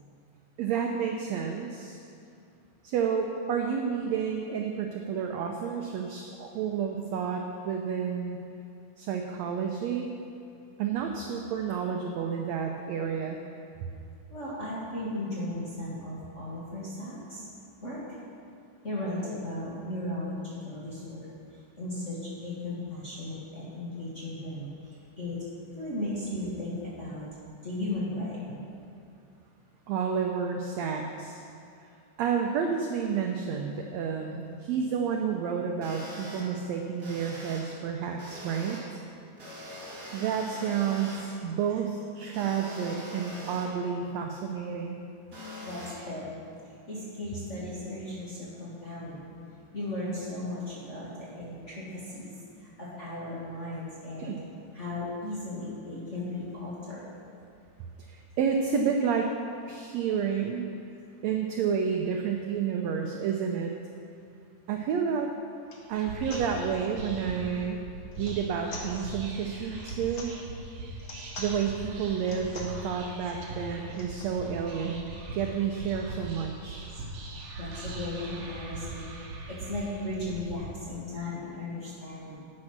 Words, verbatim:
That makes sense. So, are you reading any particular authors or school of thought within psychology? I'm not super knowledgeable in that area. Well, I've been enjoying some of Oliver Sacks' work. He writes about neurological disorder in such a compassionate and engaging way. It really makes you think about the human brain. Oliver Sacks. I've heard his name mentioned. Um, he's the one who wrote about people mistaking their heads for hacks, right? That sounds both tragic and oddly fascinating. That's good. His case studies are just so compelling. You learn so much about the intricacies of our minds and how easily they can be altered. It's a bit like peering into a different universe, isn't it? I feel that I feel that way when I read about ancient history too. The way people lived and thought back then is so alien, yet we share so much. That's a great comparison. It's like bridging gaps in time and understanding.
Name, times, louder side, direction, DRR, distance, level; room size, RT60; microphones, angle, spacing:
voice 1, 0.6-2.0 2.8-8.4 9.0-10.1 10.8-13.4 29.9-31.4 32.2-39.0 40.1-45.0 54.2-54.4 58.1-59.3 59.7-60.7 61.2-63.7 64.7-65.3 65.9-67.9 68.2-70.3 71.4-75.1 75.3-76.8, right 7 dB, 80° right, 3 dB, 1.5 m, -30 dB
voice 2, 14.3-17.5 17.8-18.2 18.8-21.3 21.8-25.4 25.7-27.3 27.6-28.6 45.6-49.2 49.7-54.4 54.7-57.1 77.6-79.1 79.5-82.4, left 1 dB, 30° left, -8 dB, 1.5 m, -36 dB
sound 1, 35.8-36.4 37.0-37.6 38.2-38.8 39.4-41.2 42.3-43.7 45.3-45.9, equal, 30° right, 2.7 m, -43 dB
sound 2, 65.0-65.1 65.6-65.9 66.3-66.5 68.1-68.4 68.7-68.9 69.8-70.3 71.0-71.5 72.2-72.8 73.9-74.4 74.9-75.0 75.2-75.3 75.6-77.1, left 2 dB, 45° left, 1.1 m, -45 dB
Whispering, 65.9-80.5, right 1 dB, 65° right, 2.5 m, -41 dB
10.5 x 8.7 x 6.1 m, 2.5 s
omnidirectional pair, 3.8 m